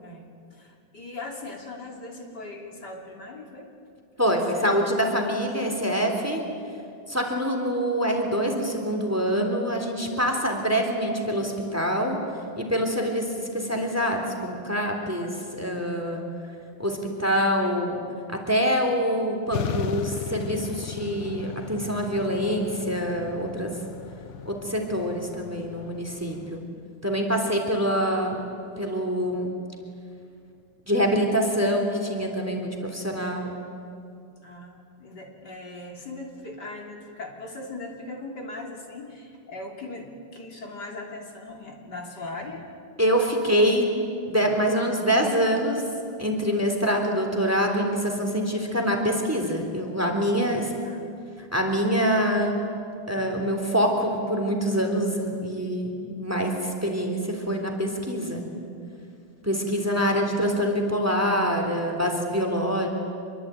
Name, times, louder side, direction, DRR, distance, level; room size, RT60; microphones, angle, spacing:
voice 1, 0.0-3.7 4.3-4.8 34.4-42.7 50.8-51.1 60.0-60.2, left 2 dB, 60° left, 1 dB, 3.5 m, -39 dB
voice 2, 4.2-6.4 7.1-12.2 12.6-16.2 16.8-18.0 18.5-23.7 24.4-26.6 27.0-28.4 28.8-29.5 30.9-33.6 43.0-43.9 44.2-45.8 46.2-50.7 51.5-52.6 53.1-58.4 59.4-62.9, equal, 10° right, 3 dB, 3.3 m, -25 dB
sound 1, 19.5-26.6, left 10 dB, 85° left, 1.6 m, -37 dB
26.5 x 22.5 x 9.2 m, 2.4 s
omnidirectional pair, 2.0 m